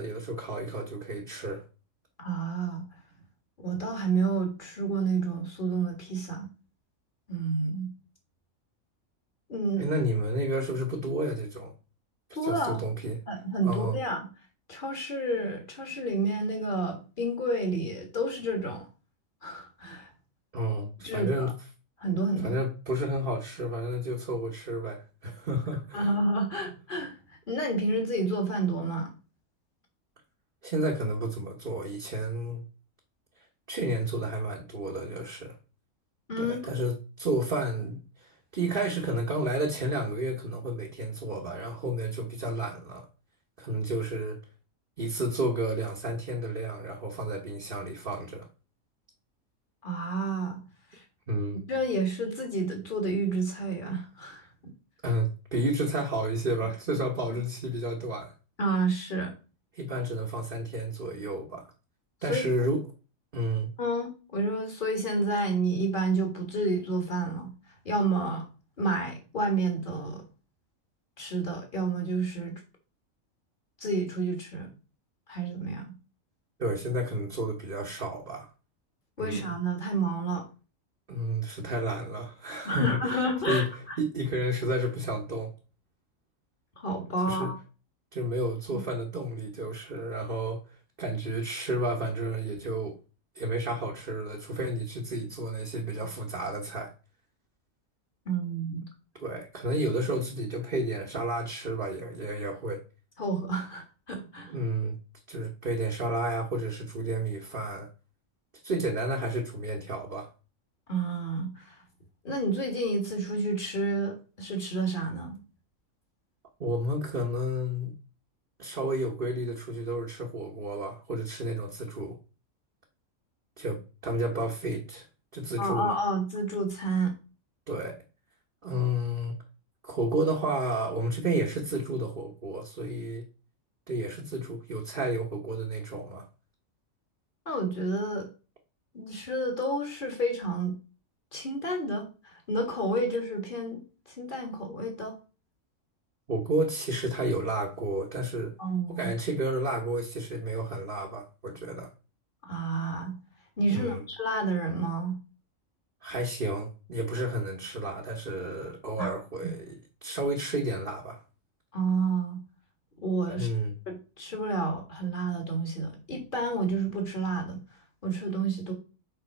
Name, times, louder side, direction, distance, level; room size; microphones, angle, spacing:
voice 1, 0.0-1.6 9.8-11.7 12.4-13.2 13.6-14.0 20.5-21.5 22.4-26.1 30.6-32.6 33.7-35.6 36.4-43.0 43.6-44.4 45.0-48.5 51.3-51.6 55.0-58.3 59.7-61.7 62.2-62.8 63.3-63.7 76.6-78.5 79.2-79.5 81.1-83.6 84.0-85.5 87.3-87.5 88.1-93.0 93.3-96.9 99.2-102.8 104.5-104.9 105.3-107.9 108.6-110.3 116.6-117.9 118.6-122.2 123.6-125.1 125.3-126.0 127.7-128.0 128.6-129.3 129.8-133.2 133.9-136.3 146.3-148.5 148.9-151.9 153.7-154.0 156.0-161.2 163.3-163.7, right 1 dB, 40° right, 1.2 m, -31 dB
voice 2, 2.2-2.9 3.6-6.5 7.3-7.9 9.5-9.8 12.3-12.8 13.3-14.3 14.7-18.9 19.4-20.1 21.0-21.5 22.0-22.5 25.9-27.2 27.5-29.1 36.3-36.6 49.8-50.6 50.9-51.0 51.7-54.7 57.3-57.4 58.6-59.3 62.3-62.5 63.8-67.5 67.9-68.5 68.8-70.2 71.2-72.6 73.8-74.7 75.3-75.9 79.2-80.5 82.7-84.0 86.8-87.6 88.7-88.8 98.3-98.9 103.2-104.6 110.9-111.8 112.2-115.4 125.6-127.1 137.5-138.3 138.9-140.8 141.3-143.8 144.2-145.2 148.6-149.1 152.4-153.1 153.6-155.2 159.0-159.1 159.4-159.5 161.7-162.4 163.0-163.5 163.9-167.6 168.0-168.7, right 2 dB, 40° left, 2.0 m, -30 dB
7.7 x 3.8 x 5.4 m
omnidirectional pair, 1.4 m